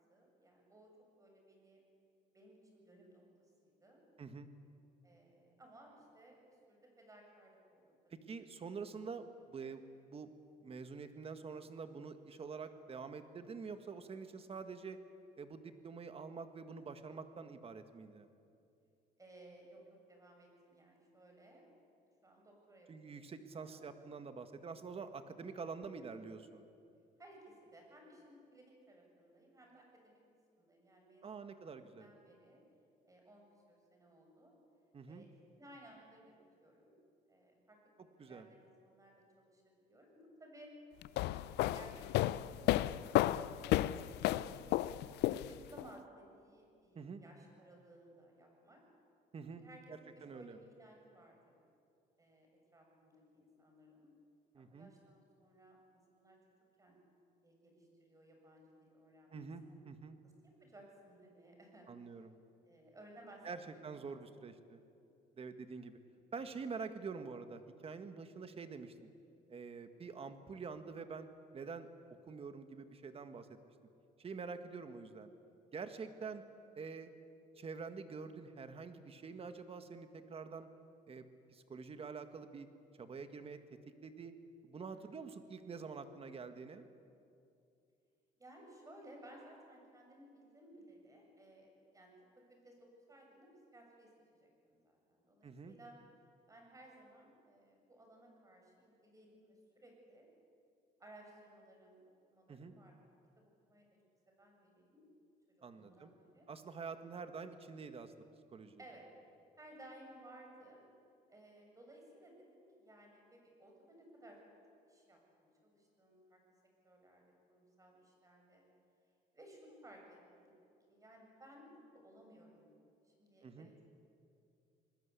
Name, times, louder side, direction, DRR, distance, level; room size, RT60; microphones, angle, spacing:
voice 1, 0.1-0.9 1.2-1.8 2.3-4.0 5.0-6.4 6.7-8.1 8.5-8.7 19.2-19.8 20.1-21.6 22.2-23.3 23.6-23.9 27.2-30.2 30.6-32.6 33.0-34.5 35.1-35.3 35.6-36.9 37.3-37.8 38.2-39.6 39.9-40.7 41.3-43.7 44.2-44.7 45.3-48.8 49.5-51.6 52.2-52.5 52.7-54.1 54.6-56.4 56.8-57.0 57.4-59.8 60.2-61.9 62.7-63.8 64.1-64.2 64.4-64.5 84.9-85.3 88.4-95.9 96.5-100.3 101.0-102.0 102.3-103.0 103.4-103.9 104.4-105.0 105.7-106.5 108.8-109.1 109.6-110.8 111.3-112.3 112.6-114.4 114.9-116.4 116.8-117.2 117.5-118.6 119.3-122.7 123.1-123.7, right 1 dB, 20° right, 1 dB, 7.5 m, -59 dB
voice 2, 4.2-4.5 8.1-9.8 10.1-10.3 10.6-15.0 15.4-18.3 22.9-26.6 31.2-32.1 34.9-35.3 38.2-38.5 47.0-47.2 49.3-50.6 54.6-54.9 59.3-60.2 61.9-62.4 63.4-64.8 65.4-66.0 66.3-68.9 69.5-71.3 71.5-71.9 72.2-73.6 74.2-75.3 75.7-76.4 76.8-77.1 77.6-80.7 81.1-81.3 81.5-82.7 83.0-83.6 84.0-84.3 84.6-86.8 95.4-95.8 102.5-102.7 105.6-106.1 106.5-108.1 108.5-108.8 123.4-123.7, right 5 dB, 35° right, 9 dB, 1.9 m, -47 dB
sound 1, 41.0-45.8, left 15 dB, 85° left, 0.6 m, -33 dB
26.5 x 20.0 x 8.5 m, 2.5 s
cardioid pair, 110°, 17 cm